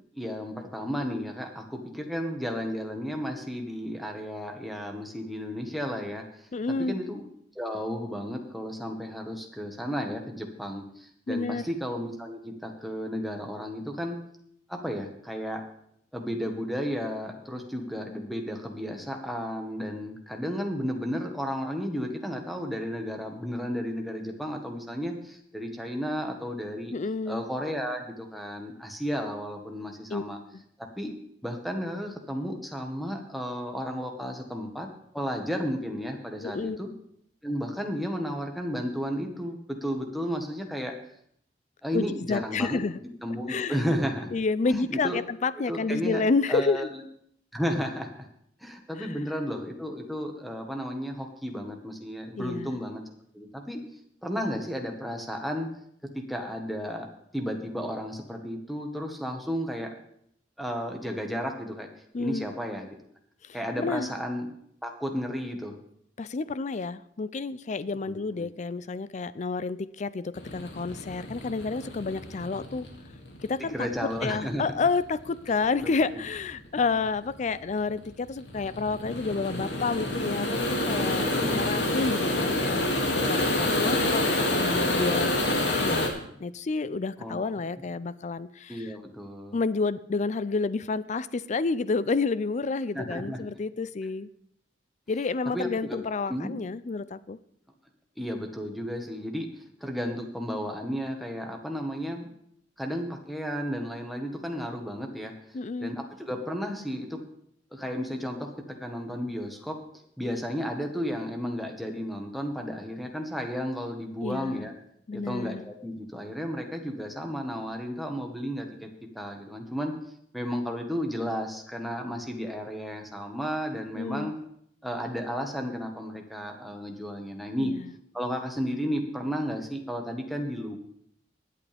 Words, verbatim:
Yang pertama nih ya Kak, aku pikir kan jalan-jalannya masih di area ya masih di Indonesia lah ya, tapi kan Mhm. itu jauh banget kalau sampai harus ke sana ya, ke Jepang. Dan Bener. pasti kalau misalnya kita ke negara orang itu kan, apa ya, kayak, eee, beda budaya, terus juga de beda kebiasaan, dan kadang kan bener-bener orang-orangnya juga kita nggak tahu dari negara beneran dari negara Jepang atau misalnya dari China atau dari, eee, Mhm. Korea gitu kan, Asia lah walaupun masih Iya. sama. Tapi bahkan Kakak ketemu sama, eee, orang lokal setempat, pelajar mungkin ya pada saat Mhm. itu, yang bahkan dia menawarkan bantuan itu, betul-betul maksudnya kayak, eee, ini Mukjizat. jarang banget ditemuin. Iya, magical Itu ya tempatnya itu kan, kayaknya, Disneyland. eee tapi beneran loh itu itu, eee, apa namanya, hoki banget maksudnya, beruntung Iya. banget seperti itu. Tapi pernah nggak sih ada perasaan ketika ada tiba-tiba orang seperti itu, terus langsung kayak, eee, jaga jarak gitu kayak, "Ini Mmm. siapa ya?" Gitu kan. Kayak ada Pernah. perasaan takut, ngeri gitu? Pastinya pernah ya, mungkin kayak zaman dulu deh, Mhm. kayak misalnya kayak nawarin tiket gitu ketika ke konser, kan kadang-kadang suka banyak calo tuh. Kita kan Dikira takut calo. ya heeh, takut kan kayak, Betul. eee, apa, kayak nawarin tiket terus kayak perawakannya juga bapak-bapak mungkin ya, terus mungkin kayak nyaranin gitu kan, kayak cara cari motor atau cara menjual tiketnya. Nah itu sih udah ketahuan lah ya Oh, kayak bakalan iya betul. menjual dengan harga lebih fantastis lagi gitu, bukannya lebih murah gitu kan, seperti itu sih. Jadi memang Tapi aku juga tergantung mhm? perawakannya menurut aku. Iya betul juga sih. Jadi tergantung pembawaannya, kayak apa namanya, kadang pakaian dan lain-lain itu kan ngaruh banget ya. Dan Mhm. aku juga pernah sih itu, eee, kayak misalnya contoh ketika nonton bioskop, biasanya ada tuh yang emang nggak jadi nonton, pada akhirnya kan sayang kalau dibuang Iya, ya, itu nggak bener. jadi gitu. Akhirnya mereka juga sama nawarin, "Kak mau beli nggak tiket kita?" Gitu kan. Cuman memang kalau itu jelas, karena masih di area yang sama dan memang, Mhm. eee, ada alasan kenapa mereka, eee, ngejualnya. Nah ini, Iya. kalau Kakak sendiri nih, pernah nggak sih kalau tadi kan di lu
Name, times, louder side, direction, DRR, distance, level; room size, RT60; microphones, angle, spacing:
voice 1, 0.1-6.2 6.7-7.2 7.5-14.2 14.7-15.6 16.1-26.9 27.3-30.4 31.0-31.1 31.4-34.9 35.1-36.9 37.4-40.9 41.8-42.8 43.2-44.3 44.6-45.2 45.7-47.0 47.5-48.3 48.6-53.0 53.3-53.8 54.2-55.7 56.1-57.1 57.3-59.9 60.6-61.9 62.2-63.0 63.5-64.5 64.8-65.8 68.0-68.5 73.6-74.7 75.8-76.2 81.3-81.8 87.2-87.5 88.7-89.6 92.9-93.4 95.5-96.0 96.3-96.5 98.2-99.5 99.8-102.3 102.8-105.3 105.8-107.2 107.7-108.5 108.8-109.8 110.2-114.7 115.1-118.9 119.1-119.9 120.3-124.3 124.8-127.7 128.1-130.8, equal, ahead, 2 dB, 1.4 m, -33 dB
voice 2, 6.5-7.0 11.3-11.6 26.9-27.5 30.1-30.2 30.5-30.6 36.4-36.8 41.9-43.0 43.5-43.8 44.3-46.9 48.9-49.1 52.4-52.8 62.1-62.5 63.8-64.1 66.2-72.9 73.4-73.9 74.2-81.2 81.5-83.0 83.3-86.1 86.4-88.9 89.5-94.3 95.1-97.4 105.5-106.0 114.2-114.7 115.1-115.6 124.0-124.3 127.6-127.9, left 4 dB, 40° left, 16 dB, 0.4 m, -30 dB
sound 1, 70.3-86.1, left 1 dB, 75° left, 2.4 m, -28 dB
21.0 x 8.5 x 3.5 m, 0.69 s
head